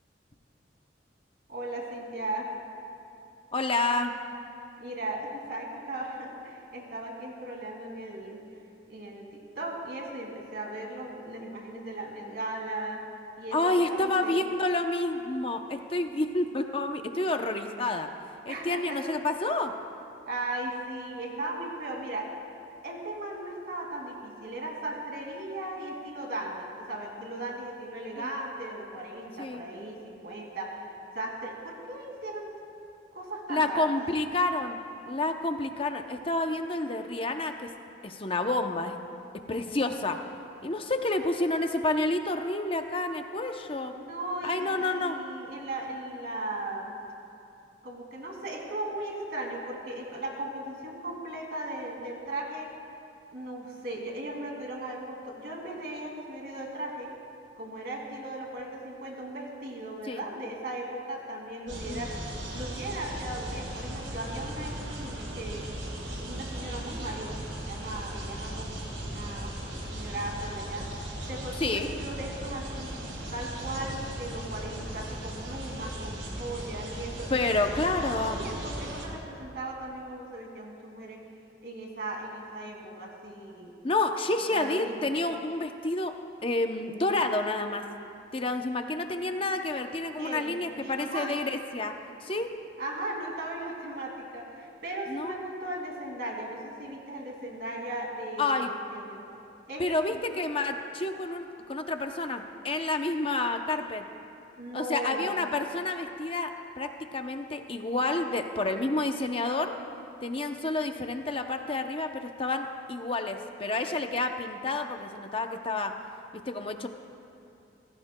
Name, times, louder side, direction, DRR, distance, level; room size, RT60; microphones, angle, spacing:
voice 1, 1.5-2.5 4.8-8.4 8.9-13.0 13.4-14.4 18.5-19.0 20.3-22.3 22.8-30.9 31.1-32.5 33.1-33.9 43.9-46.9 47.8-52.7 53.3-57.1 57.6-62.1 62.5-65.7 66.2-67.4 67.7-70.9 71.3-73.0 73.3-81.2 81.6-83.7 84.3-85.2 90.2-91.4 92.8-99.3 99.7-100.2 104.6-105.3, right 1 dB, 60° right, 0 dB, 2.4 m, -37 dB
voice 2, 3.5-4.1 13.5-18.1 18.5-19.7 28.2-28.3 29.4-29.6 33.5-37.7 38.0-39.1 39.5-40.2 40.6-43.9 44.4-45.2 60.0-60.2 61.9-62.1 71.6-71.9 77.3-78.4 83.8-86.1 86.4-87.9 88.3-91.9 92.2-92.5 95.1-95.4 98.4-98.7 99.8-104.1 104.7-109.8 110.2-116.0 116.5-116.9, left 2 dB, 30° left, 6 dB, 0.6 m, -29 dB
sound 1, 61.7-79.1, right 1 dB, 80° right, 3.1 m, -37 dB
26.0 x 15.5 x 2.2 m, 2.7 s
head